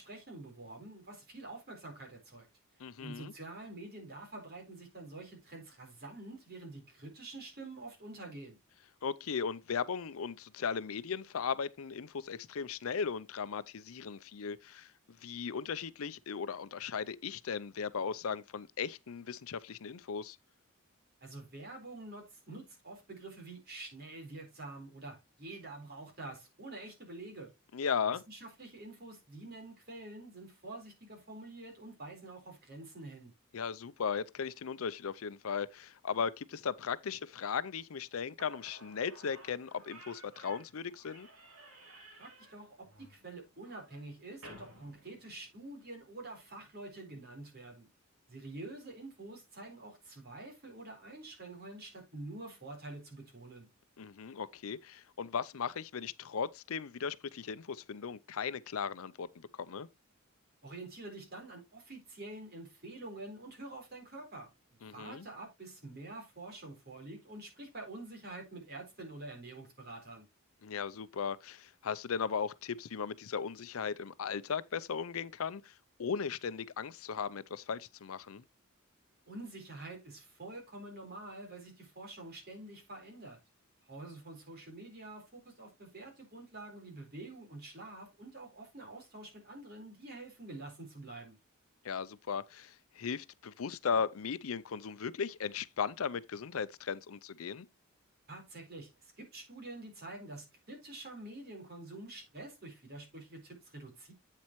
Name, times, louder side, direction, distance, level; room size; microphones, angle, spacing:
voice 1, 0.0-2.5 3.0-8.6 21.2-27.5 28.1-33.3 42.2-47.9 48.3-53.7 60.6-64.5 64.9-70.3 79.3-83.4 83.8-91.4 98.3-104.1, right 2 dB, 45° right, 4.3 m, -47 dB
voice 2, 2.8-3.3 9.0-14.9 15.2-20.4 27.7-28.2 33.5-41.3 54.0-59.3 59.5-59.9 64.8-65.3 70.6-75.7 76.0-78.4 91.8-97.7, left 6 dB, 75° left, 0.5 m, -37 dB
Slam / Squeak, 38.1-38.2 38.4-45.9, right 2 dB, 75° right, 2.8 m, -56 dB
8.4 x 7.4 x 3.0 m
head